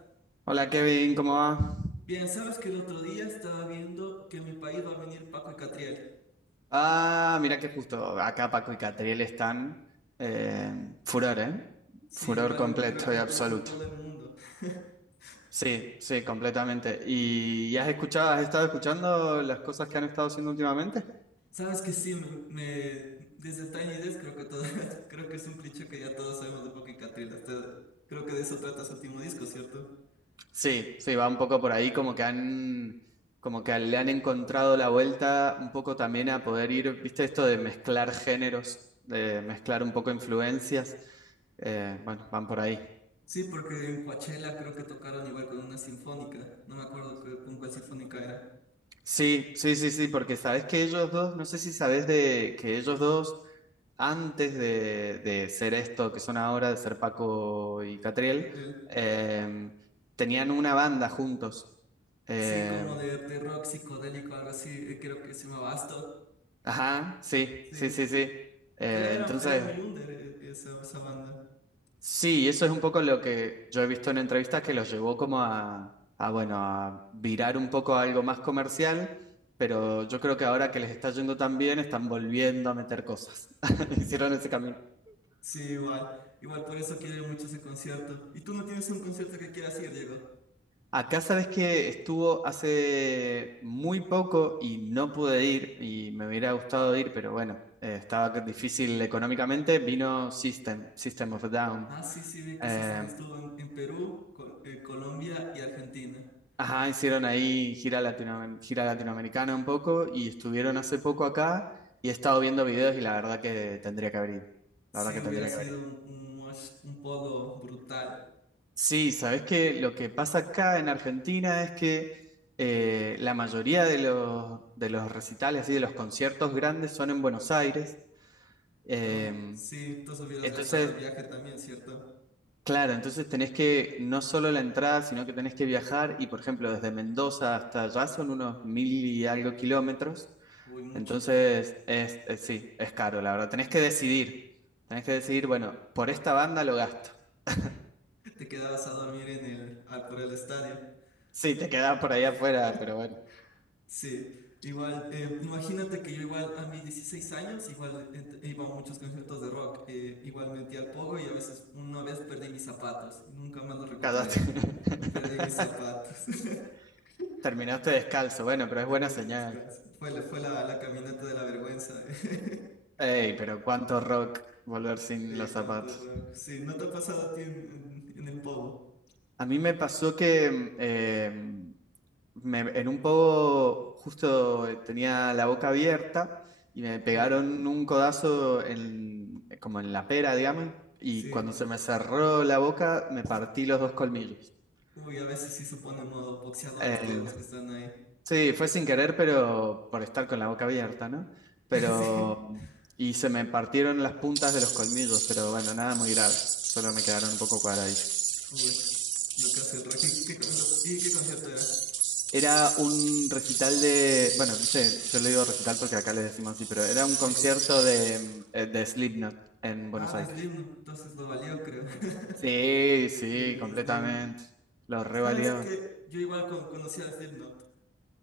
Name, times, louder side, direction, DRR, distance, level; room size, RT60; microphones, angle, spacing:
voice 1, 0.5-2.0 6.7-9.7 10.2-11.6 12.2-13.8 15.5-21.0 30.5-32.9 33.4-38.8 39.1-41.3 41.6-42.8 49.1-53.3 54.0-58.4 58.9-59.7 60.2-61.6 62.3-62.9 66.6-67.5 67.8-68.3 68.8-69.7 72.0-75.9 76.2-79.1 79.6-84.8 85.1-85.2 90.9-97.6 97.8-101.9 102.6-103.1 106.6-111.6 112.0-114.4 114.9-115.6 118.8-122.0 122.6-127.9 128.9-129.6 130.4-130.9 132.7-140.2 140.5-140.7 140.9-144.3 144.9-147.1 147.5-147.7 151.4-153.1 164.0-165.1 165.4-165.7 167.4-169.6 173.0-174.3 174.7-176.0 179.4-181.7 182.4-186.3 186.7-190.7 191.0-194.3 196.8-197.3 198.3-201.2 201.7-202.6 203.0-206.4 206.8-208.2 212.3-219.3 219.6-220.2 222.4-224.3 224.9-225.6, right 1 dB, 20° right, 6 dB, 1.1 m, -29 dB
voice 2, 2.1-6.0 12.1-14.8 15.2-15.4 21.5-23.0 23.4-27.7 28.1-29.9 43.3-48.4 58.5-58.7 62.4-66.0 67.7-67.9 68.9-71.4 85.4-86.1 86.4-90.2 101.9-106.2 114.9-118.2 129.0-129.3 129.6-132.0 140.7-141.2 148.5-150.8 152.7-152.8 153.3-153.5 153.9-164.4 165.1-166.6 167.4-167.5 168.9-169.2 169.5-172.6 175.3-178.7 187.0-187.2 191.2-191.5 195.0-197.9 201.7-202.3 208.5-208.7 209.4-211.7 217.2-217.4 220.0-222.4 223.3-224.2 225.2-225.8 226.1-227.5, left 1 dB, 55° left, 0 dB, 7.1 m, -38 dB
sound 1, 204.4-218.3, right 11 dB, 75° right, 0.9 m, -29 dB
23.0 x 21.5 x 5.8 m, 0.72 s
head